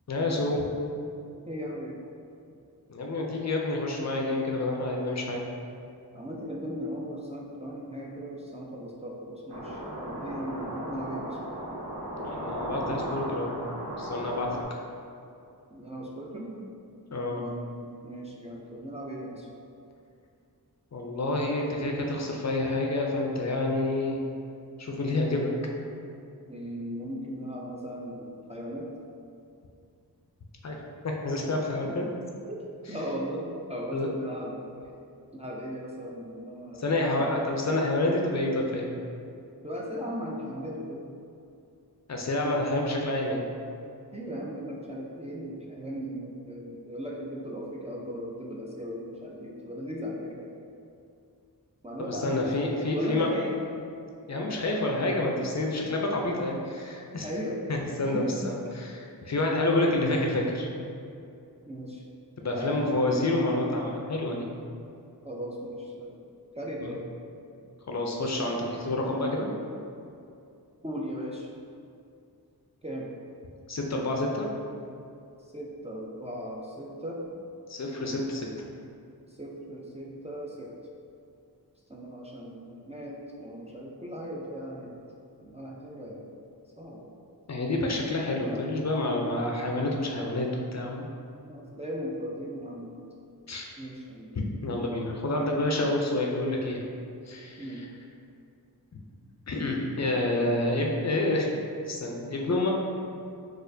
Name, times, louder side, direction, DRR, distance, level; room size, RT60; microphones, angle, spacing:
voice 1, 0.1-0.7 2.9-5.4 12.2-13.5 14.0-14.5 17.1-17.4 20.9-24.2 24.8-25.5 30.6-30.8 31.0-32.1 33.9-34.1 36.8-39.0 42.1-43.4 52.0-53.3 54.3-57.3 57.7-60.7 62.4-64.5 66.8-66.9 67.9-69.5 73.7-74.5 77.7-78.5 87.5-91.1 93.5-93.7 94.4-96.8 97.3-97.8 99.5-101.5 101.9-102.7, left 2 dB, 45° left, 0 dB, 0.4 m, -28 dB
voice 2, 1.5-2.0 6.1-11.4 14.5-14.6 15.7-16.6 17.4-19.5 26.5-28.9 32.5-32.6 32.9-34.9 35.3-37.4 39.6-41.0 44.1-50.6 51.8-53.6 57.2-57.6 58.1-58.2 61.7-62.0 62.5-62.8 65.2-66.1 66.5-67.0 67.3-67.4 70.8-71.5 72.8-73.1 75.4-77.2 79.3-80.7 81.9-85.0 85.4-86.3 86.8-87.1 88.4-88.6 91.5-93.0 93.8-94.3 97.6-97.9 100.1-100.6 102.5-102.6, equal, 20° right, -4 dB, 0.3 m, -37 dB
sound 1, 9.5-14.6, equal, 85° right, 0.8 m, -35 dB
4.2 x 2.4 x 2.6 m, 2.5 s
wide cardioid pair, 60°, 39 cm